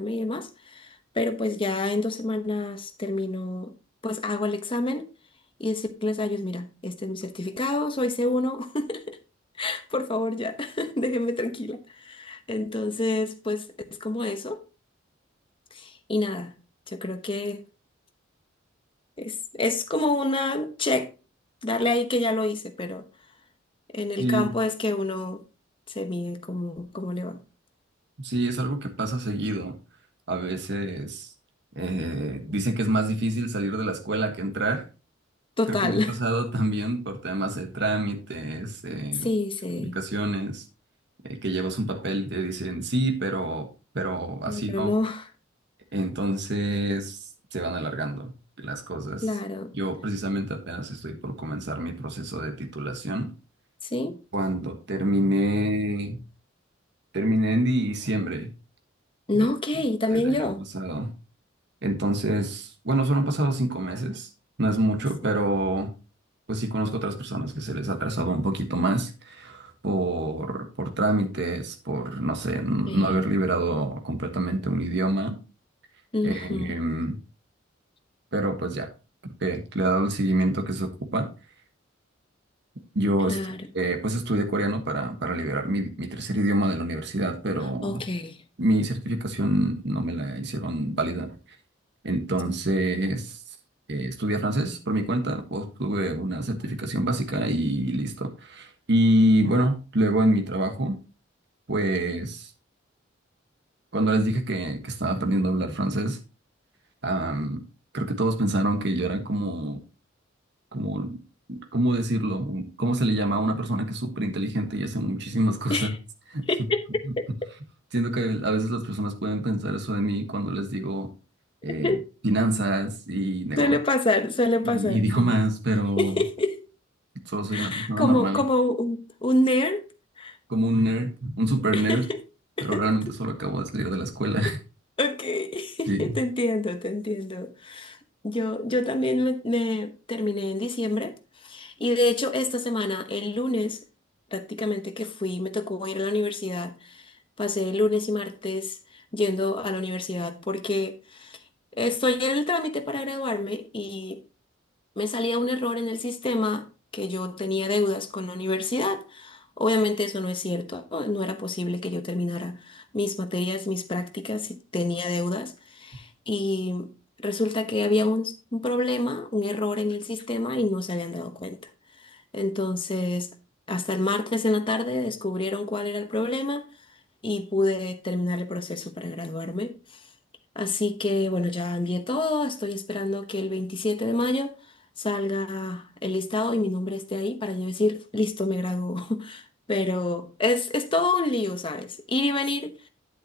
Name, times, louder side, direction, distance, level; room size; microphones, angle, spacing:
voice 1, 0.0-3.7 4.0-5.0 5.6-9.2 9.6-14.6 15.7-16.5 16.9-17.6 19.2-21.1 21.6-23.0 23.9-25.4 25.9-27.4 35.6-36.2 39.2-40.0 44.5-45.3 49.2-49.7 53.9-54.2 59.3-60.6 72.9-73.2 76.1-76.8 83.3-83.6 87.8-88.4 115.7-115.9 116.5-116.8 121.8-122.0 123.6-125.4 126.0-126.6 127.5-129.8 130.2-130.4 131.7-132.0 132.6-132.8 135.0-138.0 138.2-141.1 141.4-143.8 144.3-147.1 147.4-151.4 151.8-154.2 155.0-156.7 156.9-166.9 167.2-171.6 172.0-173.3 173.7-176.6 177.2-179.7 180.5-184.5 185.0-192.9, left 2 dB, 25° left, 1.0 m, -27 dB
voice 2, 24.2-24.5 28.2-29.7 30.3-31.3 31.7-34.8 35.8-39.3 39.8-40.6 41.2-43.7 43.9-44.9 45.9-47.2 47.5-48.3 48.6-49.2 49.7-53.3 54.3-56.2 57.1-58.5 59.3-59.5 60.1-60.5 60.7-61.1 61.8-64.3 64.6-65.9 66.5-75.4 76.2-77.2 78.3-78.9 79.4-81.3 82.9-83.4 83.7-88.0 88.6-91.3 92.0-93.4 93.9-101.0 101.7-102.5 103.9-106.2 107.0-107.6 107.9-109.8 110.7-111.2 111.5-115.9 116.3-116.4 117.9-121.1 121.6-121.9 122.2-123.7 124.7-126.2 127.2-128.4 130.5-132.0 132.6-134.6 135.9-136.2, right 1 dB, 60° right, 1.4 m, -26 dB
10.0 x 8.4 x 2.9 m
head